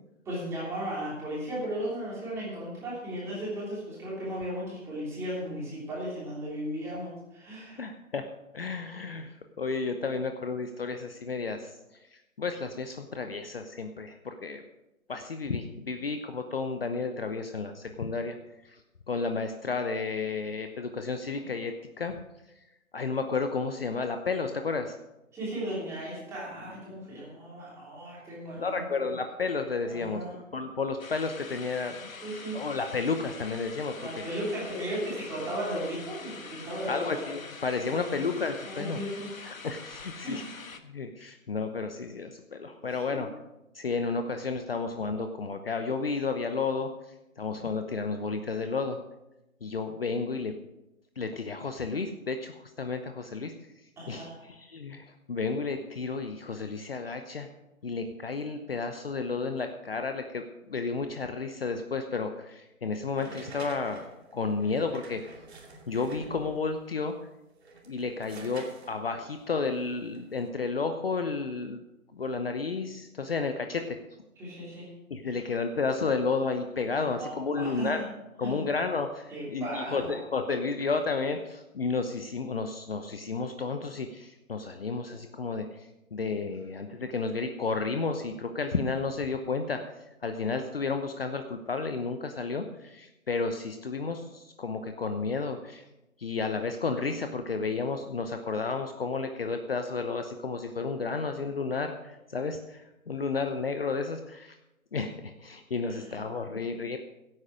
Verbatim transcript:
Pues llamaron a la policía, pero ¿dónde nos iban a encontrar? Y en ese entonces, pues creo que no había muchos policías municipales en donde vivíamos. Oye, yo también me acuerdo de historias así medias, pues las mías son traviesas siempre, porque así viví, viví como todo un Daniel travieso en la secundaria, con la maestra de educación cívica y ética. Ay, no me acuerdo cómo se llama, la Pelos, ¿te acuerdas? Sí, sí, doña esta, ay, ¿cómo se llamaba? Ay, tengo el No recuerdo, nombre. la Pelos le decíamos, Ajá, por, por los pelos que tenía, sí, sí. o la pelucas también le decíamos, La porque peluca que veía que se cortaba el orejitas y se fijaba el algo pelo. así, parecía una peluca en su Sí, pelo. sí, sí. Sí, no, pero sí, sí era su pelo. Pero bueno, sí, en una ocasión estábamos jugando, como había llovido, había lodo, estábamos jugando a tirarnos bolitas de lodo. Y yo vengo y le, le tiré a José Luis, de hecho, justamente a José Luis. Ajá. Vengo y le tiro y José Luis se agacha y le cae el pedazo de lodo en la cara, le que me dio mucha risa después, pero en ese momento yo estaba con miedo porque yo vi cómo volteó y le cayó abajito del, entre el ojo el, o la nariz, entonces en el cachete. Sí, sí, sí. Y se le quedó el pedazo de lodo ahí pegado, así como un lunar, como un grano. Qué Y, y José, padre. José Luis vio también y nos hicimos, nos, nos hicimos tontos y nos salimos así como de, de, antes de que nos viera y corrimos y creo que al final no se dio cuenta. Al final estuvieron buscando al culpable y nunca salió, pero sí estuvimos como que con miedo y a la vez con risa porque veíamos, nos acordábamos cómo le quedó el pedazo de lodo así como si fuera un grano, así un lunar, ¿sabes? Un lunar negro de esos. Y nos estábamos riendo.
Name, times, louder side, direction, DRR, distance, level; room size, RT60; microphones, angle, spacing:
voice 1, 0.2-7.8 25.3-29.1 29.8-30.3 32.2-32.6 34.0-37.2 37.9-38.1 38.6-39.3 40.2-40.5 42.9-43.3 54.0-54.4 74.4-74.9 75.2-75.4 77.0-78.1 78.4-78.6 79.3-80.1 105.9-106.2 106.5-106.6, right 1 dB, 5° right, -6 dB, 3.2 m, -36 dB
voice 2, 7.8-8.3 8.5-11.7 12.4-14.6 15.1-18.3 18.6-18.8 19.1-22.2 22.9-24.9 26.9-27.0 28.5-30.2 30.5-32.0 32.5-33.9 34.8-34.9 36.9-39.0 39.4-43.3 43.7-49.0 49.6-50.5 51.2-53.5 54.1-57.5 57.8-64.0 64.3-65.2 65.9-67.1 67.9-71.8 72.1-74.0 75.1-78.0 78.4-89.8 90.2-95.8 96.2-104.5 104.9-107.0, left 4 dB, 45° left, 7 dB, 0.9 m, -32 dB
sound 1, 31.0-40.8, left 4 dB, 75° left, 1.3 m, -45 dB
sound 2, 63.1-66.8 67.5-70.5, right 3 dB, 50° right, 2.5 m, -47 dB
16.0 x 8.8 x 4.9 m, 0.93 s
figure-of-eight pair, 155°, 42 cm